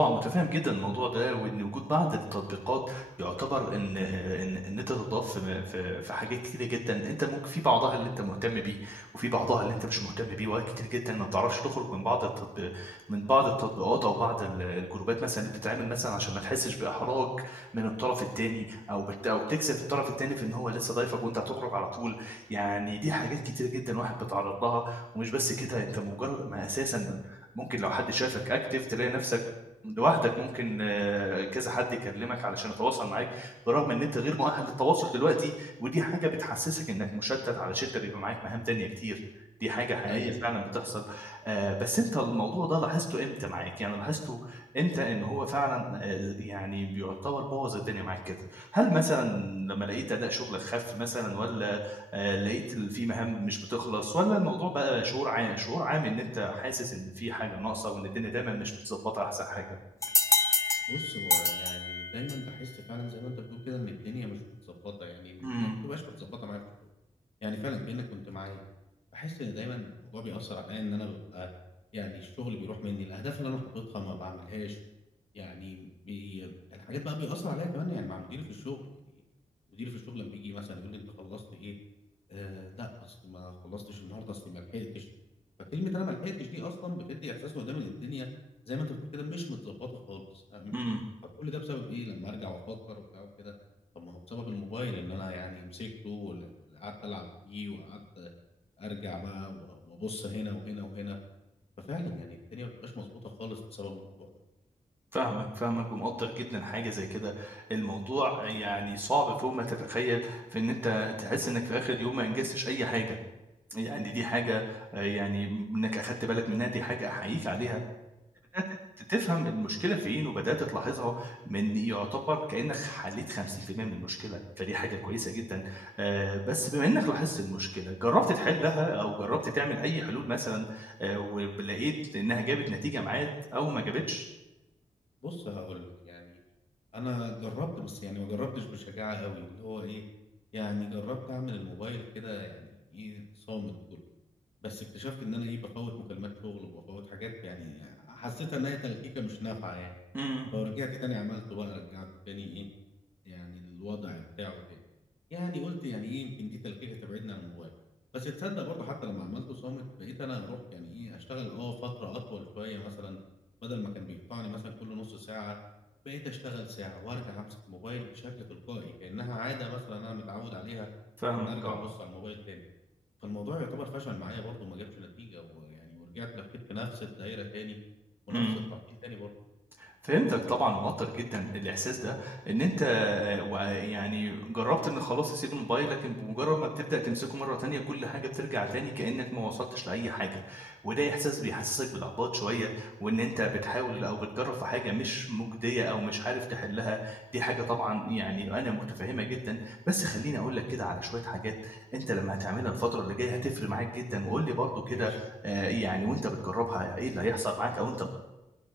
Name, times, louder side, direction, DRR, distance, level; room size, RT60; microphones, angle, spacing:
voice 1, 0.0-29.4 29.8-39.2 39.6-59.8 65.4-65.8 90.7-91.0 105.1-113.2 113.7-117.8 118.5-118.6 119.0-134.2 150.1-150.5 171.2-171.9 178.3-178.6 179.8-205.1 205.4-208.1, equal, 15° right, 1 dB, 2.4 m, -31 dB
sound 1, 60.0-62.6, left 3 dB, 25° left, 0.9 m, -28 dB
voice 2, 60.9-66.9 67.4-68.6 69.1-71.5 71.9-74.8 75.3-79.2 79.7-81.7 82.3-85.1 85.7-88.3 88.7-90.7 91.4-93.5 93.9-98.3 98.8-101.2 101.8-104.3 135.2-136.4 136.9-140.0 140.5-144.0 144.6-149.9 150.5-152.7 153.2-154.8 155.3-157.7 158.1-163.2 163.6-165.6 166.0-170.9 171.3-172.6 173.2-176.4 176.7-177.8 178.3-179.3 204.9-205.2, left 3 dB, 45° left, 1 dB, 2.6 m, -39 dB
23.0 x 11.5 x 4.3 m, 0.96 s
wide cardioid pair, 150°, 13 cm